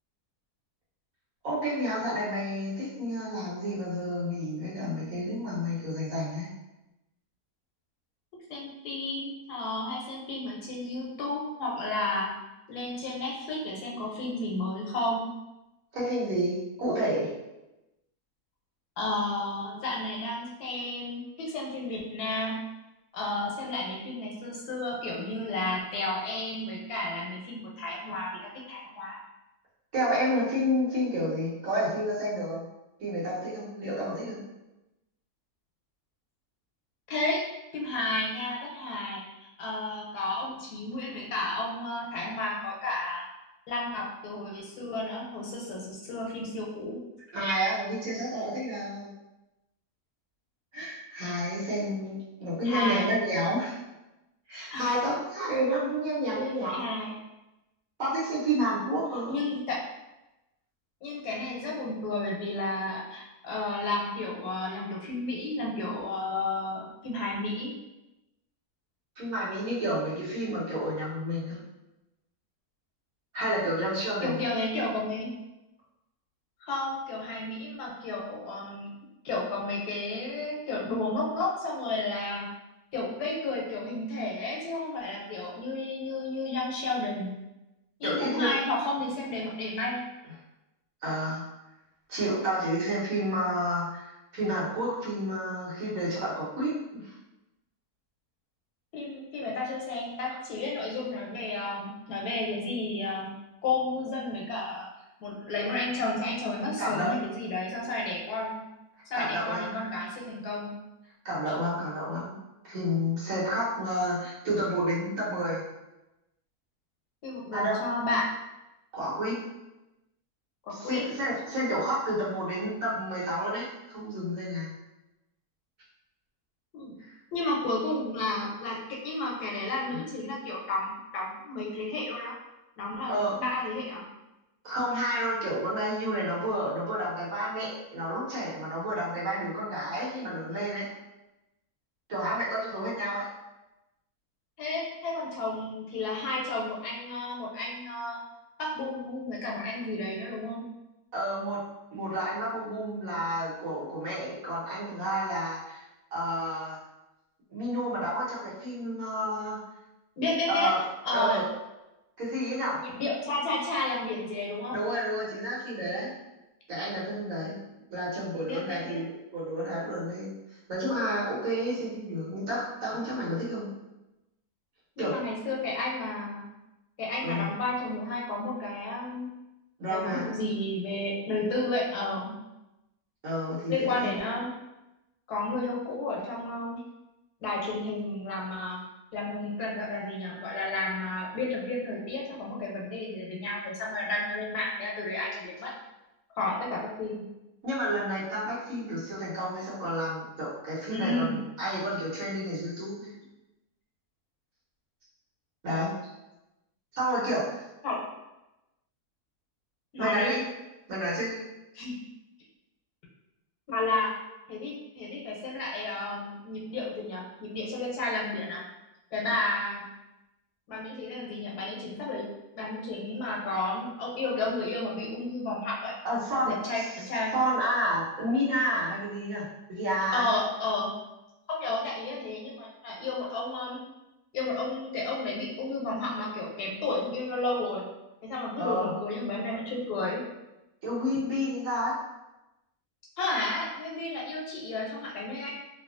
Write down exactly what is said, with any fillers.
Ok thì à, dạo này mày thích ờ, làm gì vào giờ nghỉ với cả mấy cái lúc mà mày kiểu rảnh rảnh ấy? Thích xem phim, ờ, hay xem phim ở trên YouTube hoặc là lên trên Netflix để xem có phim gì mới không. Xem phim gì? Cụ thể. Ờ, Dạo này đang xem, thích xem phim Việt Nam, ờ, xem lại mấy phim ngày xưa xưa kiểu như là Tèo Em với cả là mấy phim của Thái Hòa vì tao thích Thái Hòa. Kèo em là phim phim kiểu gì? Có phải phim tao xem được không? Phim này tao có thích không? Liệu tao có thích không? Thích, phim hài nha, rất hài. Ờ, có ông Chí Nguyên với cả ông ờ, Thái Hòa, có cả Lan Ngọc từ hồi xưa nữa, hồi xưa xưa xưa, xưa phim siêu cũ. Hài á, có khi chưa chắc tao đã thích đâu. Hài xem nó cứ nheo nhéo nheo Hài, nhéo. Hài tao thích hài rồi nó cứ nheo nhéo nheo nhéo. hài. Tao thích xem phim Hàn Quốc cơ. Nhưng cả, nhưng cái này rất buồn cười bởi vì là ờ, làm kiểu ờ, làm kiểu phim Mỹ, làm kiểu ờ, phim hài Mỹ. Phim hài Mỹ như kiểu mấy cái phim mà kiểu ở nhà một mình á. Hay là kiểu Young Kiểu Sheldon. kiểu thế, kiểu có mấy, không kiểu hài Mỹ mà kiểu um, kiểu có mấy cái kiểu đùa ngốc ngốc xong rồi là kiểu gây cười kiểu hình thể ấy, chứ không phải là kiểu như như như Young Sheldon. Kiểu Nhưng ít cũng người. hay, hoặc không thì xem để để may. Ờ, chịu, tao chỉ thích xem phim ờ, phim Hàn Quốc, phim ờ, khi đời cho bạn quả quýt. Phim phim ấy tao chưa xem, tao chỉ biết nội dung nói về um, nói về cái gì um, cô ngư dân với cả một lấy một anh chồng, xong anh chồng ấy mất Cảm sớm động, hay cái gì đấy, xong sau này đẻ con, sau này cảm đẻ động con thành lắm, con gái siêu thành công. cảm động lắm, cảm động lắm. Phim xem khóc ờ, từ tập một đến tập mười. Phim một À đời đâu, cho bạn quả quýt. quả xem, quýt. xem, xem kiểu khóc từ tập một đến tập mười sáu luôn đấy, không dừng giây nào. Ừ. Nhưng mà cuối cùng là là cái- nhưng mà cái đấy là nữ chính là kiểu đóng đóng mấy thế hệ luôn á, đóng là Ờ, ba thế hệ à? không, hai luôn, kiểu con Ba Yu này nó vừa nó vừa đóng cái vai mẹ nó lúc trẻ mà nó vừa đóng cái vai đứa con gái ấy, khi mà lớn lên ấy, kiểu hai mẹ con giống hệt nhau ấy. Thế thế còn chồng thì là hai chồng, một anh ờ, một anh uh, Park Bo Gum với cả một anh gì đấy nữa đúng không? Ờ, một một là anh Park Bo Gum là của của mẹ, còn anh thứ hai là uh, Minho mà đóng ở trong cái phim uh, Biết biết biết ờ, uh, cái gì ấy nhở. nhịp điệu cha cha cha làng biển gì đấy đúng không? Đúng rồi, đúng rồi, chính xác, phim đấy đấy. Cái anh đóng trong phim đấy là chồng của đứa con gái Biết biết biết. thứ của đứa con gái lúc lớn lên. Nói chung là ok, xem phim được, nhưng ta ta không chắc mày có thích không. Nhưng mà Kiểu ngày xưa cái anh mà cái anh mà ờ, đóng vai chồng thứ hai có một cái um, cái vụ drama. gì về đời tư ấy, ờ Ờ thì liên sẽ quan đến xem. um, có người yêu cũ ở trong um, đài truyền hình làm uh, làm hình làm gọi là gì nhỉ, gọi là làm uh, biên tập viên thời tiết, xong có một cái vấn đề gì với nhau, thế xong rồi đăng lên mạng, thế là từ đấy anh ấy biến mất khỏi tất cả các phim. Nhưng mà lần này comeback phim kiểu siêu thành công ấy, xong còn làm kiểu cái phim này Ừ. còn anh ấy còn kiểu trending ở YouTube ấy. Đấy, xong rồi kiểu Hoặc mày nói nói đi. đi, mày nói trước đi. Mà là thế thì thế thì phải xem lại um, nhịp điệu gì nhỉ, nhịp điệu cha cha cha làng biển à. Cái bà bà nữ chính là gì nhỉ, bà nữ chính sắp lấy, bà nữ chính mà có ông yêu cái ông người yêu mà bị ung thư vòm họng ấy, Ờ, son đẹp trai đẹp trai. son à, Mina à? Hay cái gì nhỉ? Ria. ờ ờ Không nhớ đại ý là thế, nhưng mà là yêu một ông um, yêu một ông, cái ông đấy bị ung thư vòm họng mà kiểu kém tuổi, xong yêu nhau lâu rồi, thế sao mà cứ tưởng Ờ, là cưới nhưng mấy hôm nay vẫn chưa cưới. yêu Winbin hay sao ấy. Hả? Viên Bi là yêu chị ờ, trong Hạ cánh mây anh.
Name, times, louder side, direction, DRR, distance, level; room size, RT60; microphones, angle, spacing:
voice 1, 1.4-6.5 15.9-17.3 29.9-32.7 33.0-34.4 47.3-49.1 50.7-53.8 54.5-56.9 58.0-59.4 69.2-71.6 73.3-74.4 88.0-88.5 91.0-91.4 92.1-97.1 106.8-107.1 109.1-109.8 111.2-112.4 112.6-115.6 117.5-117.8 118.9-119.4 120.7-123.7 123.9-124.7 127.0-127.1 133.1-133.4 134.6-140.9 142.1-143.3 151.1-151.6 151.9-155.8 156.1-156.8 157.5-159.6 160.5-160.8 161.1-161.4 162.2-162.8 164.7-166.1 166.7-167.6 167.9-170.3 170.7-173.7 175.0-175.1 177.2-177.5 179.8-180.3 183.2-184.2 197.6-203.1 205.6-205.9 206.9-207.7 210.0-210.4 210.9-211.4 226.0-226.5 226.8-226.9 227.3-230.2 238.6-238.9 240.8-241.9, equal, 65° right, -7 dB, 1.4 m, -30 dB
voice 2, 8.5-12.3 12.7-15.3 19.0-22.6 23.1-29.2 37.1-37.4 37.7-43.3 43.7-47.0 52.6-53.1 54.7-55.0 56.7-57.2 59.3-59.8 61.0-67.7 74.2-75.3 76.7-78.9 79.2-82.5 82.9-87.3 88.0-90.0 98.9-103.3 103.6-104.9 105.2-108.6 109.1-110.8 111.5-111.6 117.2-118.3 120.6-121.1 126.7-126.9 127.3-132.4 132.8-134.1 144.6-148.2 148.6-150.6 160.2-161.4 162.8-164.8 168.4-169.0 175.0-176.4 177.0-179.3 179.9-182.4 183.7-184.5 185.3-186.8 187.4-188.8 189.1-195.7 196.4-197.2 200.9-201.3 207.8-208.0 209.9-210.3 211.7-212.0 213.7-214.1 214.5-218.6 219.1-219.9 220.7-222.3 222.5-225.9 226.4-227.3 230.1-230.9 231.5-233.8 234.3-237.8 238.2-240.2 243.2-245.5, left 2 dB, 90° left, -2 dB, 1.3 m, -32 dB
3.1 x 2.2 x 2.4 m, 0.96 s
omnidirectional pair, 1.6 m